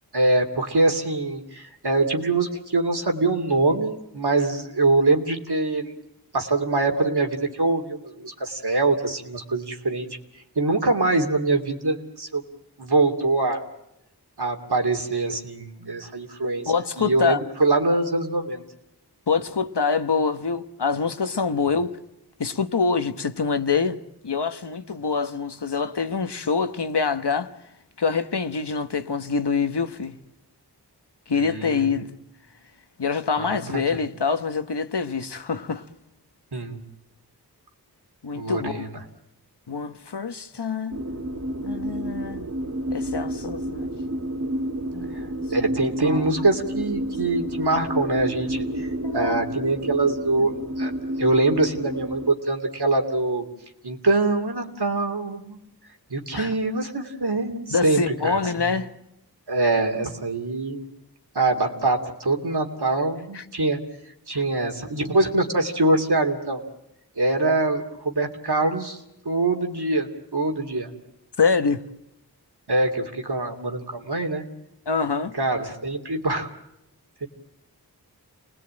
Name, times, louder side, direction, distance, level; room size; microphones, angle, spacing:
voice 1, 0.1-5.9 6.3-10.1 10.6-12.4 12.8-13.7 14.4-18.7 31.3-31.9 33.4-33.5 33.7-34.0 36.5-36.8 38.3-38.9 45.1-45.2 45.5-48.9 49.1-50.9 51.2-53.4 53.8-55.6 56.1-58.7 59.5-60.9 61.3-63.8 64.3-66.6 67.2-69.0 69.2-71.0 72.7-74.4 75.4-76.5 77.2-77.3, right 2 dB, 75° right, 2.9 m, -24 dB
voice 2, 16.7-17.4 19.3-21.9 22.4-24.0 24.2-27.5 28.0-30.2 31.3-32.2 33.0-35.8 38.2-38.9 39.7-41.0 41.6-42.5 42.9-43.9 44.9-45.1 46.0-46.2 48.7-49.4 56.3-56.5 57.7-58.9 63.3-63.4 64.3-64.4 71.4-71.8 74.9-75.3, left 5 dB, 80° left, 1.2 m, -25 dB
sound 1, 40.9-52.3, right 1 dB, 45° right, 2.1 m, -30 dB
28.5 x 20.0 x 8.8 m
wide cardioid pair, 40°, 40 cm